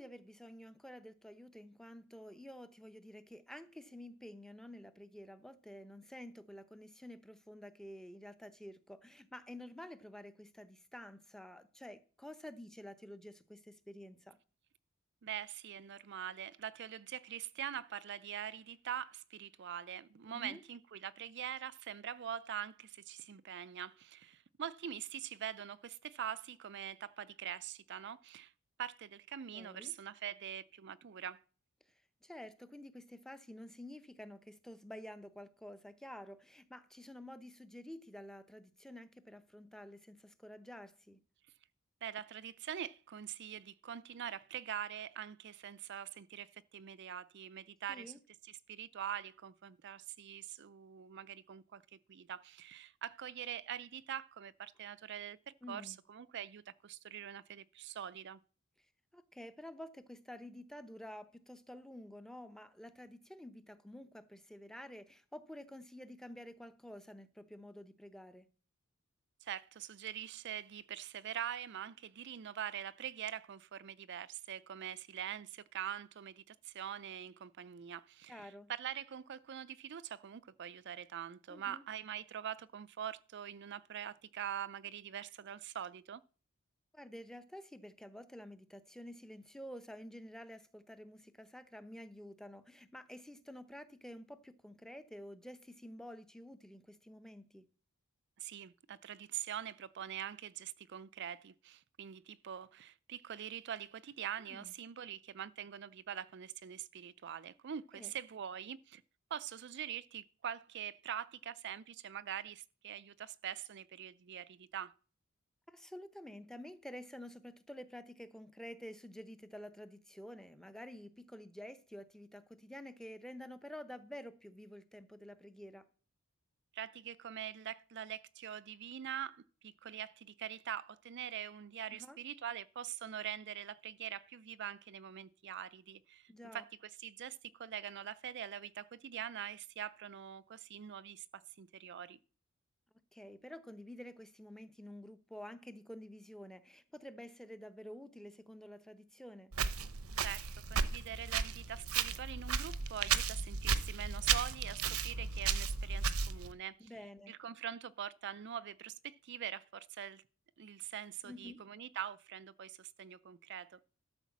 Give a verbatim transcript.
di aver bisogno ancora del tuo aiuto in quanto io ti voglio dire che anche se mi impegno, no, nella preghiera, a volte non sento quella connessione profonda che in realtà cerco. Ma è normale provare questa distanza? Cioè, cosa dice la teologia su questa esperienza? Beh, sì, è normale. La teologia cristiana parla di aridità spirituale, Mhm. momenti in cui la preghiera sembra vuota anche se ci si impegna. Molti mistici vedono queste fasi come tappa di crescita, no? Parte del cammino Ok. verso una fede più matura. Certo, quindi queste fasi non significano che sto sbagliando qualcosa, chiaro, ma ci sono modi suggeriti dalla tradizione anche per affrontarle senza scoraggiarsi. Beh, la tradizione consiglia di continuare a pregare anche senza sentire effetti immediati, meditare su Sì? testi spirituali e confrontarsi su, magari con qualche guida. Accogliere aridità come parte naturale del percorso Mm. comunque aiuta a costruire una fede più solida. Ok, però a volte questa aridità dura piuttosto a lungo, no? Ma la tradizione invita comunque a perseverare oppure consiglia di cambiare qualcosa nel proprio modo di pregare? Certo, suggerisce di perseverare, ma anche di rinnovare la preghiera con forme diverse, come silenzio, canto, meditazione in compagnia. Chiaro? Parlare con qualcuno di fiducia comunque può aiutare tanto, ma Mhm. hai mai trovato conforto in una pratica magari diversa dal solito? Guarda, in realtà sì, perché a volte la meditazione silenziosa o in generale ascoltare musica sacra mi aiutano, ma esistono pratiche un po' più concrete o gesti simbolici utili in questi momenti? Sì, la tradizione propone anche gesti concreti, quindi tipo piccoli rituali quotidiani o Mm, simboli che mantengono viva la connessione spirituale. Comunque, se sì. vuoi, posso suggerirti qualche pratica semplice, magari s- che aiuta spesso nei periodi di aridità. Assolutamente, a me interessano soprattutto le pratiche concrete suggerite dalla tradizione, magari piccoli gesti o attività quotidiane che rendano però davvero più vivo il tempo della preghiera. Pratiche come il lec- la lectio divina, piccoli atti di carità o tenere un diario Ah, spirituale possono rendere la preghiera più viva anche nei momenti aridi. già. Infatti questi gesti collegano la fede alla vita quotidiana e si aprono così nuovi spazi interiori. Okay, però condividere questi momenti in un gruppo anche di condivisione potrebbe essere davvero utile secondo la tradizione? Certo, condividere l'eredità spirituale in un gruppo aiuta a sentirsi meno soli e a scoprire che è un'esperienza comune. Il Bene. confronto porta a nuove prospettive e rafforza il il senso di Mh-mh. comunità, offrendo poi sostegno concreto.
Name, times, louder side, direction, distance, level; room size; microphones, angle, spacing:
voice 1, 0.0-14.4 20.3-20.6 29.5-29.9 32.2-41.2 47.9-48.2 55.6-56.0 59.1-68.5 78.3-78.7 81.5-81.8 86.9-97.7 104.5-104.7 107.9-108.1 115.7-125.8 131.9-132.2 136.3-136.6 143.1-149.5 156.8-157.3 161.2-161.6, left 1 dB, ahead, 0.8 m, -50 dB
voice 2, 15.2-28.5 28.8-31.4 42.0-48.1 48.4-55.4 55.7-58.4 69.4-86.2 98.4-109.0 109.3-114.9 126.7-142.2 150.2-156.9 157.3-160.2 160.6-163.8, right 9 dB, 55° right, 0.4 m, -44 dB
Walk footsteps, 149.5-156.5, right 6 dB, 85° right, 0.9 m, -35 dB
12.5 x 4.8 x 7.2 m
head